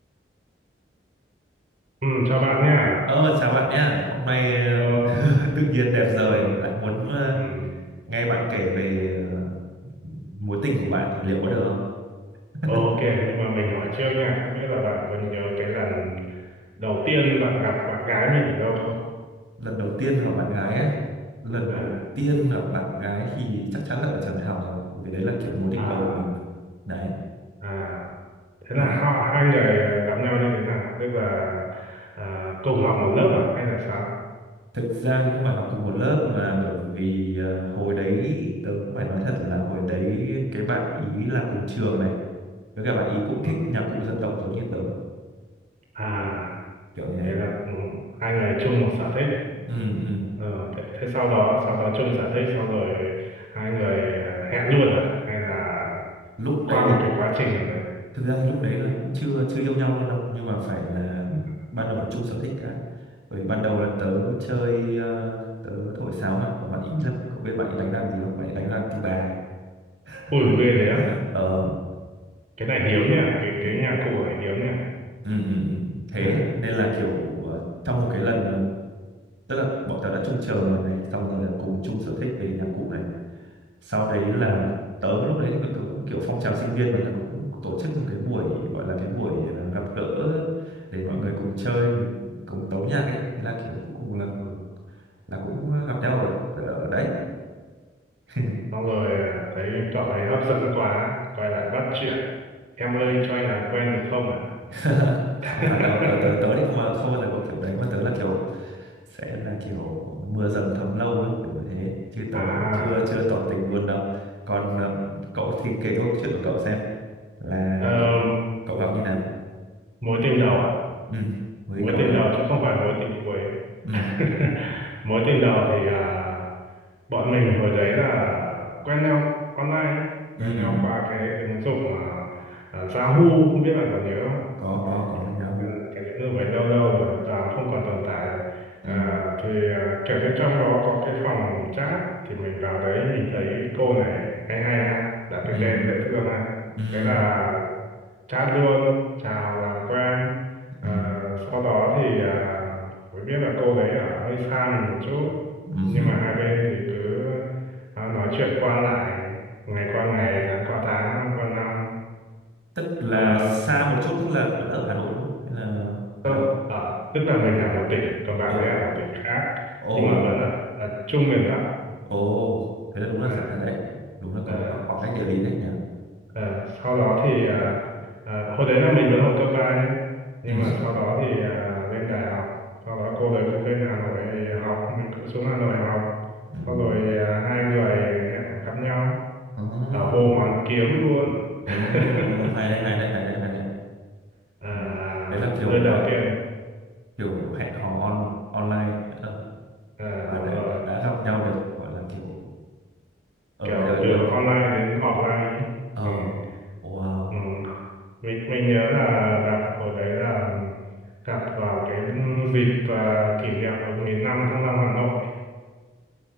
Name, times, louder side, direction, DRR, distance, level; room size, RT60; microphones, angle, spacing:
voice 1, 2.0-3.1 4.7-5.1 6.3-6.5 7.3-7.7 12.7-16.2 16.8-19.0 21.7-21.9 25.8-26.2 27.6-28.1 28.7-34.1 43.4-43.8 45.9-46.5 47.2-49.3 50.4-56.0 56.7-57.9 70.3-71.1 72.6-74.8 76.2-76.3 77.4-77.5 84.4-84.8 94.4-94.6 98.7-102.2 102.8-104.4 105.4-106.3 112.3-113.0 117.8-118.3 120.0-120.7 121.8-123.5 123.9-126.4 127.1-129.3 129.6-130.1 130.4-134.4 135.6-142.0 142.2-146.5 146.9-147.7 148.3-150.4 150.8-155.3 155.9-157.5 158.0-161.9 163.1-163.5 166.2-166.4 166.7-170.5 170.8-171.6 173.2-173.4 174.5-174.8 176.3-177.8 178.3-180.0 180.4-182.5 182.9-186.0 186.7-189.2 189.9-191.4 191.7-193.0 194.6-196.3 200.0-200.8 203.6-205.7 206.0-206.3 207.3-207.8 208.2-210.7 211.2-215.3, equal, 40° right, 0 dB, 5.8 m, -23 dB
voice 2, 3.1-7.4 8.1-9.5 10.0-11.8 19.6-21.0 21.4-21.9 22.2-26.4 26.9-27.1 28.8-28.9 34.7-42.1 42.8-44.9 46.9-47.3 49.7-50.4 56.4-57.0 58.1-62.8 63.3-69.4 70.1-70.3 70.9-71.7 73.6-73.7 75.2-78.6 79.5-83.0 83.9-84.7 85.0-94.3 95.3-97.1 98.3-98.6 103.0-103.1 104.7-116.8 117.4-118.1 118.7-119.2 121.1-121.3 121.7-122.2 123.8-124.1 130.4-130.9 134.6-135.7 138.8-139.1 145.5-145.8 146.8-147.2 150.8-151.2 155.7-156.1 162.8-166.4 168.5-168.7 169.8-170.4 172.1-172.7 172.9-173.7 174.2-175.8 180.5-180.8 186.5-186.9 189.6-190.3 191.7-193.6 194.7-194.9 195.3-196.0 197.2-199.0 199.2-199.4 200.3-202.3 203.6-204.2 205.9-206.4 206.8-207.4, right 1 dB, 85° right, 2 dB, 7.1 m, -25 dB
25.5 x 24.5 x 7.2 m, 1.4 s
head